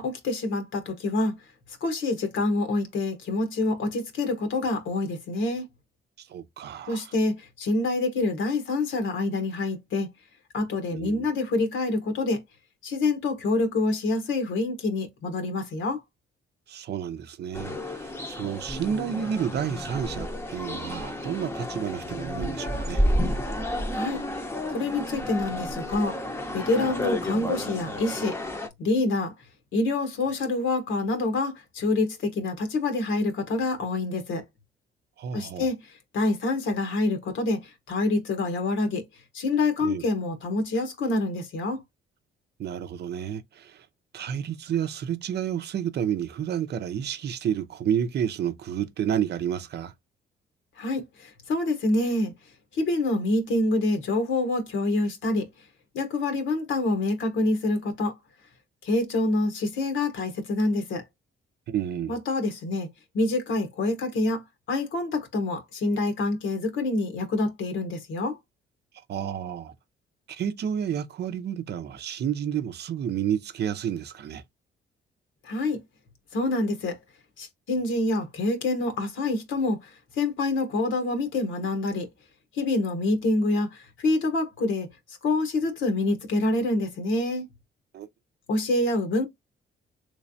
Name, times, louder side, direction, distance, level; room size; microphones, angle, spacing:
voice 1, 0.0-1.4 1.8-5.7 6.9-10.1 10.5-12.4 12.8-16.0 23.9-24.2 24.7-26.2 26.5-28.4 28.8-29.3 29.7-34.4 35.3-39.0 39.3-41.8 50.8-52.3 52.7-55.5 55.9-58.1 58.8-61.0 62.1-62.9 63.1-68.4 75.4-75.8 76.3-77.0 77.4-82.1 82.5-84.9 85.2-87.5 88.5-89.3, left 2 dB, 75° left, 1.1 m, -26 dB
voice 2, 6.2-7.1 10.9-11.3 16.7-23.0 35.2-35.7 39.8-40.0 42.6-43.9 44.1-49.9 61.7-62.1 69.1-69.7 70.3-74.4 87.9-88.1, right 9 dB, 55° right, 0.6 m, -30 dB
sound 1, 17.5-28.7, equal, 10° left, 0.7 m, -31 dB
3.2 x 3.1 x 2.6 m
cardioid pair, 90°, 20 cm